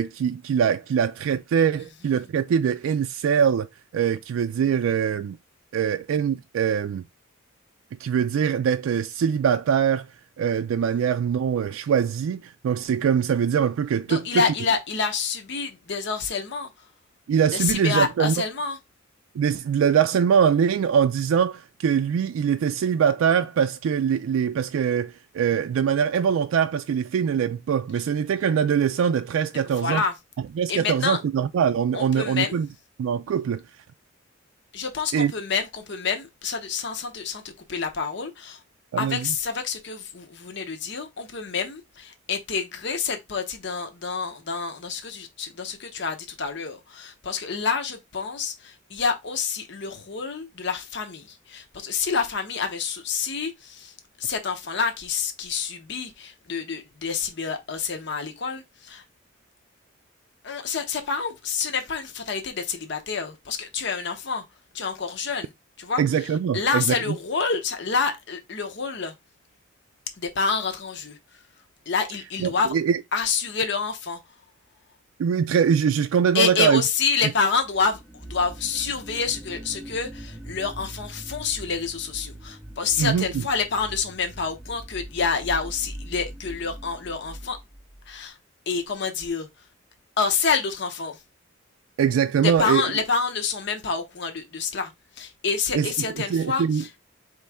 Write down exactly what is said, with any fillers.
qui, qui, la, qui la traitait, qui l'a traité de incel, euh, qui veut dire euh, euh, in, euh, qui veut dire d'être célibataire euh, de manière non euh, choisie. Donc c'est comme ça veut dire un peu que tout. Donc il a, tout... il a, il a subi des harcèlements. Il a des subi des harcèlements. Des, de harcèlement en ligne en disant que lui, il était célibataire parce que les, les parce que euh, de manière involontaire parce que les filles ne l'aiment pas. Mais ce n'était qu'un adolescent de treize à quatorze voilà. ans. treize à quatorze ans, c'est normal. On, on, on, on même... est pas en couple. Je pense qu'on Et... peut même, qu'on peut même, sans, sans, te, sans te couper la parole, ah, avec, avec ce que vous, vous venez de dire, on peut même intégrer cette partie dans, dans, dans, dans, ce que tu, dans ce que tu as dit tout à l'heure. Parce que là, je pense, il y a aussi le rôle de la famille. Parce que si la famille avait... Si cet enfant-là qui, qui subit de, de, des cyberharcèlements à l'école, ses parents, ce n'est pas une fatalité d'être célibataire. Parce que tu es un enfant, tu es encore jeune, tu vois. Exactement. Là, c'est le rôle, là, le rôle des parents rentre en jeu. Là, ils, ils doivent et, et, assurer leur enfant. Oui, très, je, je suis complètement d'accord. Et, et aussi, les parents doivent, doivent surveiller ce que, ce que leurs enfants font sur les réseaux sociaux. Parce que certaines mm-hmm. fois, les parents ne sont même pas au point que, y a, y a aussi les, que leur, leur enfant est, comment dire, harcèle d'autres enfants. Exactement. Les parents, et... les parents ne sont même pas au courant de, de cela. Et, et, et certaines fois,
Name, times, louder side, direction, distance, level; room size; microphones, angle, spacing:
voice 1, 0.0-3.7 3.9-5.4 5.7-7.1 8.0-10.1 10.4-14.4 17.3-18.3 19.3-30.0 30.6-32.7 33.0-33.6 35.1-35.3 38.9-39.2 66.0-67.0 72.4-73.0 75.2-76.8 83.0-83.3 92.0-92.8 95.7-95.9 96.3-97.0, right 7 dB, 85° right, 0.3 m, -23 dB
voice 2, 14.1-16.7 17.5-18.8 29.8-30.1 30.7-31.2 31.9-32.6 34.7-38.6 39.0-59.0 60.4-64.4 64.7-65.5 65.8-69.1 70.2-71.4 71.9-72.7 73.1-74.2 76.3-87.6 88.1-88.4 88.7-89.5 90.2-91.2 92.4-96.9, left 5 dB, 60° left, 0.8 m, -28 dB
sound 1, 77.5-88.2, right 1 dB, ahead, 0.5 m, -41 dB
4.2 x 3.1 x 3.4 m
head